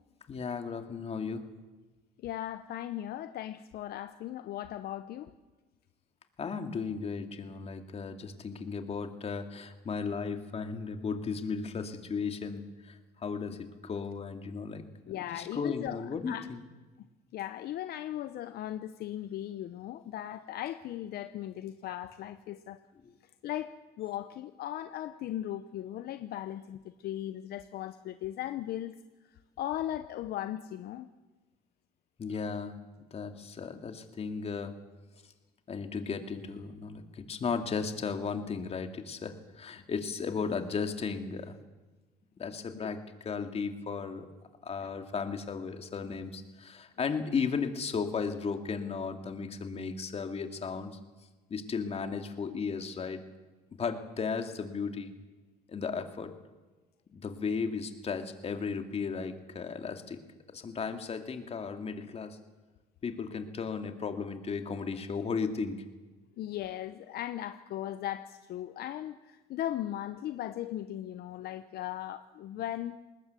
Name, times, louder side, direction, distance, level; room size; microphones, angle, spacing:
voice 1, 0.3-1.5 6.4-16.6 23.0-23.1 32.2-32.7 33.1-34.7 35.7-41.5 42.4-43.0 43.2-44.3 44.6-50.9 51.5-53.2 53.8-55.1 55.7-56.3 57.1-60.2 60.5-62.4 63.0-65.8, left 5 dB, 35° left, 2.5 m, -35 dB
voice 2, 2.2-5.3 13.4-13.5 15.1-16.5 17.3-22.8 23.4-29.0 29.6-31.1 42.7-42.9 66.4-73.0, left 12 dB, 70° left, 0.9 m, -38 dB
20.0 x 19.5 x 8.4 m
cardioid pair, 110°, 17 cm